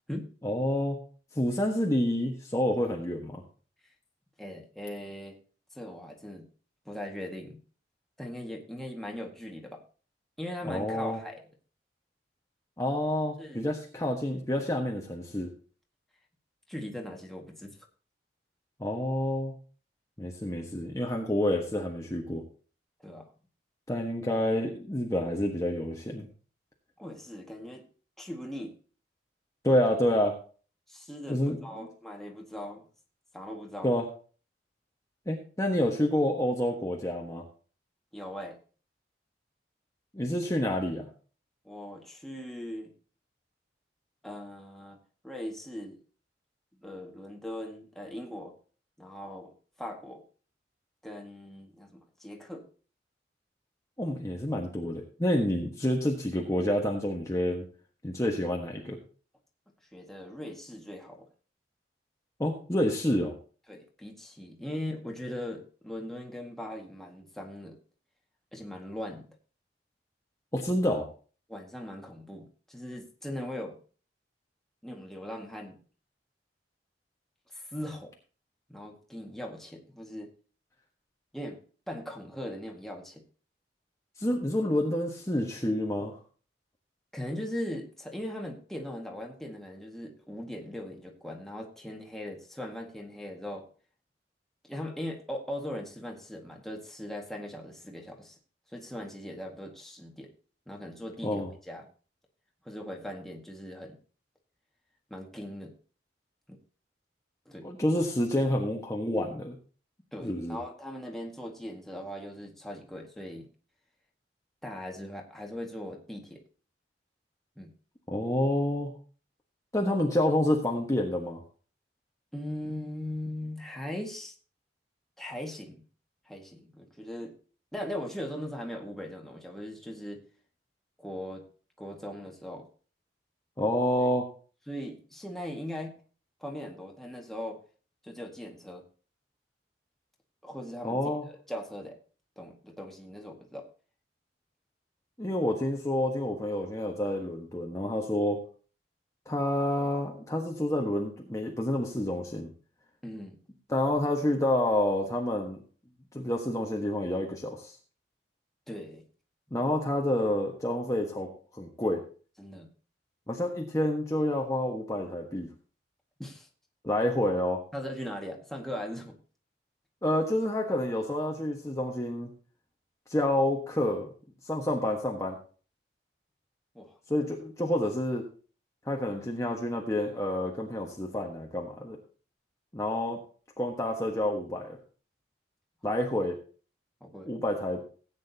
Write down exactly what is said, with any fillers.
嗯，哦，釜山是离首尔会很远吗？诶诶，这个我还真的不太确定，但应该也应该蛮有距离的吧，因为它蛮靠哦海的。哦，比较是靠近，比较下面的城市。距离在哪，其实我不知道。哦，没事没事，因为韩国我也是还没去过，对啊，但应该日本还是比较悠闲。我也是感觉去不腻，对啊对啊，吃的就是不糟，买的也不糟，啥都不糟。对啊。哎，那你有去过欧洲国家吗？有诶，你是去哪里啊？我去呃瑞士、呃伦敦、呃英国，然后法国跟那什么捷克。哦，也是蛮多的。那你觉得这几个国家当中，你觉得你最喜欢哪一个？我觉得瑞士最好玩。哦，瑞士哦。对，比起，因为我觉得伦敦跟巴黎蛮脏的，而且蛮乱的，哦，真的哦。晚上蛮恐怖，就是真的会有那种流浪汉嘶吼，然后跟你要钱，或是有点半恐吓的那种要钱。是你说伦敦市区吗？可能就是因为他们店都很早关，店的可能就是五点六点就关，然后天黑了，吃完饭天黑了之后，他们因为欧欧洲人吃饭吃很慢，都是吃在三个小时、四个小时，所以吃完其实也差不多十点，然后可能坐地铁回哦家，或者回饭店，就是很蛮惊的。对哦就是时间很很晚了，是不对，然是？后他们那边坐计程车的话又是超级贵，所以大家还是会还是会坐地铁。嗯哦，但他们交通是方便的吗？嗯，还行还行还行，我觉得那那我去的时候那时候还没有 Uber 这种东西啊，我是就是国国中的时候。哦所以现在应该方便很多，但那时候就只有计程车，或是他们自己的哦，轿车的东的东西，那时候我不知道。因为我听说，听我朋友现在有在伦敦，然后他说他他是住在伦没不是那么市中心，嗯，然后他去到他们就比较市中心的地方也要一个小时，对，然后他的交通费超很贵，真的，好像一天就要花五百台币来回哦。那是要去哪里啊？上课还是什么？呃，就是他可能有时候要去市中心教课、上上班、上班，哇，所以就就或者是他可能今天要去那边呃跟朋友吃饭啊干嘛的，然后光搭车就要五百了，来回好贵，五百台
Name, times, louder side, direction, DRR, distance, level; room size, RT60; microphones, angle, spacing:
voice 1, 0.4-1.0 1.3-3.4 10.6-11.2 12.8-15.5 18.8-19.5 20.2-22.4 23.9-26.3 29.6-30.4 31.3-31.9 33.8-34.1 35.3-37.4 40.1-41.1 54.0-57.7 58.0-59.0 62.4-63.3 70.5-71.1 84.2-86.1 101.2-101.5 107.6-109.6 110.2-110.6 118.1-118.9 119.7-121.4 133.6-134.3 140.8-141.3 145.2-148.4 149.3-152.5 153.7-155.6 156.1-157.7 159.5-162.0 163.3-165.5 166.8-167.6 170.0-172.3 173.1-174.1 174.4-175.4 177.1-178.2 178.8-182.0 182.7-183.2 183.6-184.8 185.8-186.4 187.3-187.8, left 1 dB, 20° left, 0 dB, 1.4 m, -28 dB
voice 2, 4.4-5.4 5.7-6.5 6.9-7.6 8.2-9.8 10.4-11.4 13.4-13.6 16.7-17.8 23.0-23.3 27.0-27.8 28.2-28.7 30.9-32.8 33.3-33.9 38.1-38.6 41.6-42.9 44.2-45.0 45.2-46.0 46.8-48.5 49.0-49.5 49.8-50.2 51.0-52.6 59.9-61.3 63.7-67.8 68.5-69.3 71.5-73.8 74.8-75.8 77.5-78.1 78.7-80.3 81.3-81.6 81.9-83.2 87.1-93.7 94.7-98.4 98.7-100.3 100.7-101.9 102.7-104.0 105.1-105.7 106.5-106.6 107.5-107.7 110.1-113.5 114.6-116.4 117.6-117.7 122.3-124.3 125.2-125.8 126.3-127.3 127.7-130.2 131.0-131.4 131.8-132.7 134.0-134.1 134.7-135.9 136.4-137.6 138.0-138.8 140.4-141.1 141.5-142.0 142.4-143.7 153.0-153.4 158.7-159.0 162.4-162.7 166.2-166.5 167.7-169.2 176.7-177.0 187.0-187.3, left 1 dB, ahead, 0 dB, 1.9 m, -39 dB
17.5 x 8.9 x 2.9 m, 0.39 s
head